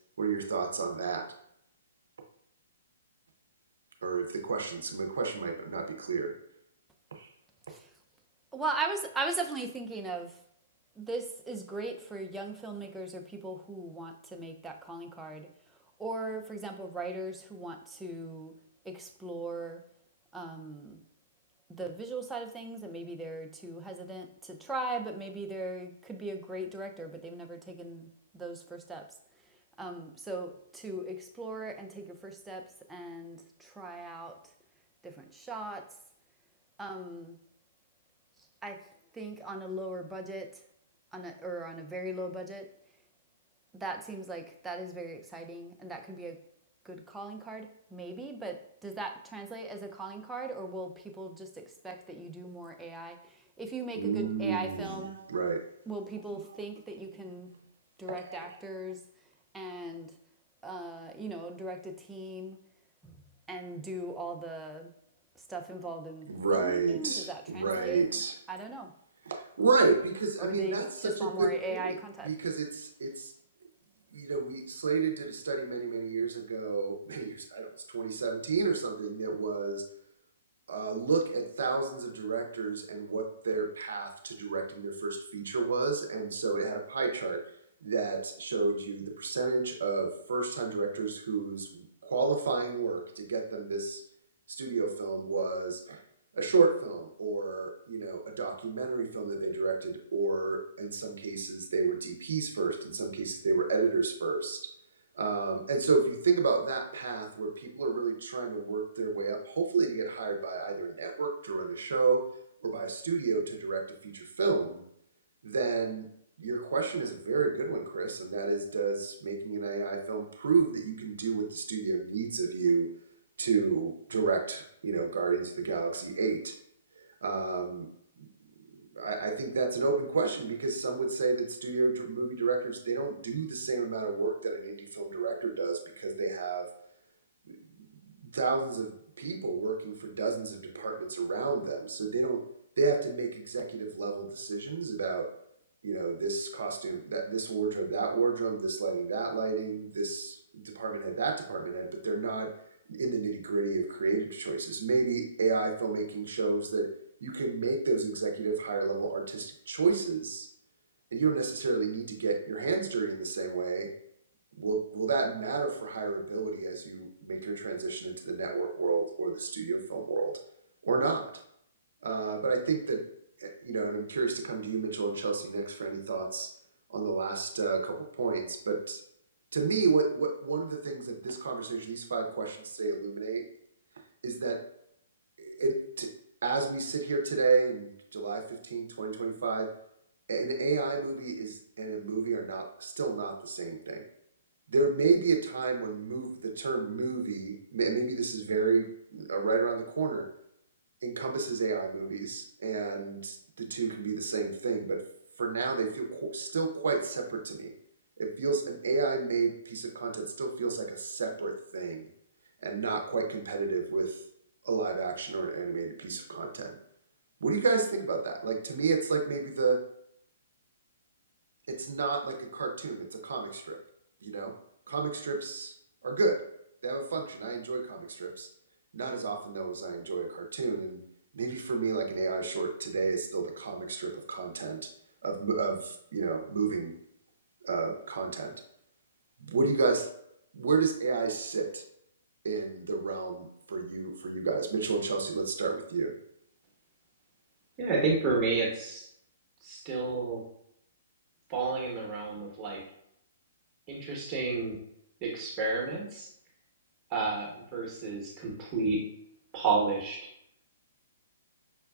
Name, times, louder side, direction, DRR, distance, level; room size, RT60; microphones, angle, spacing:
voice 1, 0.2-1.3 4.0-6.3 7.2-7.3 53.9-55.6 56.3-56.6 57.5-57.6 58.2-58.5 66.3-68.4 69.2-72.0 72.2-73.3 74.1-79.8 80.7-87.4 87.8-94.0 94.5-96.0 96.3-104.7 105.1-112.2 112.6-114.8 115.4-116.1 116.4-122.9 123.4-126.6 127.0-127.9 128.2-128.3 128.7-136.7 137.4-137.9 138.2-138.9 139.2-142.4 142.8-145.3 145.8-152.5 152.9-156.9 157.2-160.5 161.1-163.9 164.6-170.4 170.8-171.3 172.0-173.0 173.4-176.5 176.9-179.0 179.5-183.4 184.2-184.6 185.4-186.1 186.4-189.7 190.3-194.0 194.7-200.3 201.0-205.0 205.4-207.7 208.2-212.1 212.6-214.2 214.6-216.8 217.4-219.8 221.7-223.8 224.2-224.5 224.9-225.7 226.0-226.4 226.8-228.5 228.9-231.0 231.3-234.9 235.2-236.9 237.6-238.5 239.4-240.1 240.5-241.8 242.4-246.1, right 4 dB, 70° right, 4 dB, 0.6 m, -31 dB
voice 2, 8.5-10.3 11.0-15.5 16.0-18.5 18.9-19.8 20.3-21.0 21.7-28.1 28.3-29.1 29.8-34.4 35.0-35.9 36.8-37.4 38.6-38.8 39.1-40.5 41.1-42.7 43.8-46.4 46.9-53.2 53.6-55.2 55.9-57.5 58.0-59.0 59.5-60.1 60.6-62.6 63.5-64.9 65.5-68.1 68.5-68.9 70.4-70.8 71.2-72.3, right 2 dB, 10° right, 2 dB, 0.4 m, -39 dB
voice 3, 247.8-249.1 249.6-250.4 251.5-252.8 253.9-254.8 255.2-256.3 257.1-259.0 259.5-260.3, right 4 dB, 30° right, -3 dB, 1.0 m, -30 dB
5.5 x 2.2 x 2.3 m, 0.72 s
hypercardioid pair, 130°, 0 cm